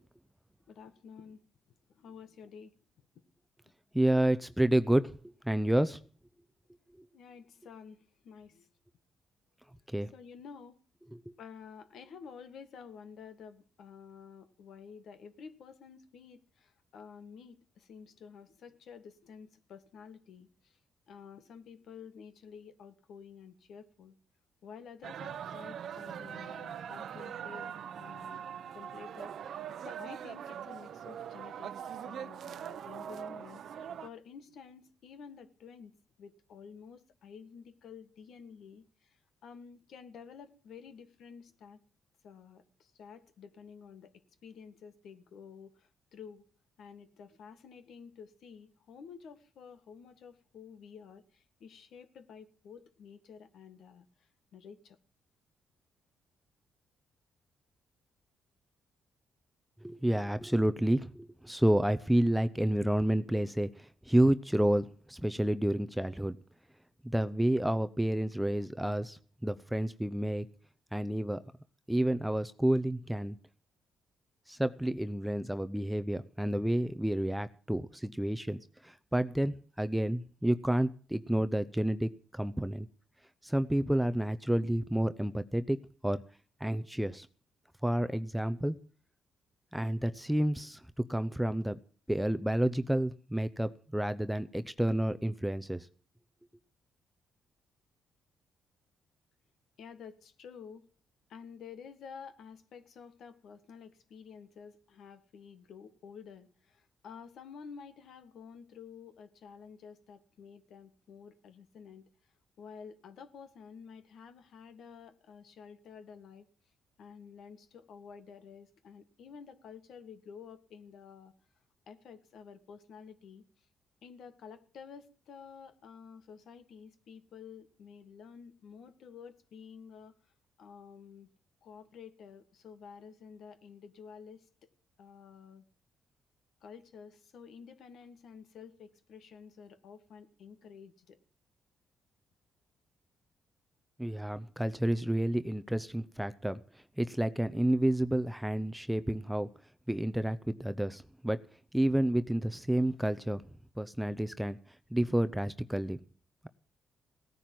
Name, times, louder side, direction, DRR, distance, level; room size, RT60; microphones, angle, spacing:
voice 1, 0.7-1.4 1.9-2.7 7.1-8.7 10.1-10.8 11.4-20.8 21.1-24.1 24.6-27.7 28.0-28.4 28.7-31.7 32.0-33.6 34.0-35.9 36.2-39.2 39.4-41.8 42.2-46.5 46.8-55.0 99.8-100.9 101.3-112.1 112.6-116.5 117.0-121.3 121.9-123.4 124.0-130.1 130.6-131.3 131.6-134.5 135.0-135.6 136.6-141.2, left 6 dB, 70° left, 9 dB, 1.7 m, -51 dB
voice 2, 3.9-5.2 5.4-6.0 9.9-10.1 59.8-66.4 67.0-70.5 70.9-71.4 71.9-73.4 74.5-82.9 83.4-85.8 86.0-86.2 86.6-87.3 87.8-88.8 89.7-90.8 91.1-91.8 92.1-95.9 144.0-146.6 147.0-149.5 149.9-151.4 151.7-153.4 153.8-154.6 154.9-156.0, right 1 dB, 5° right, 12 dB, 0.7 m, -30 dB
sound 1, 25.0-34.1, right 8 dB, 65° right, 0.9 m, -42 dB
17.5 x 9.9 x 7.7 m, 0.42 s
cardioid pair, 90°, 0 cm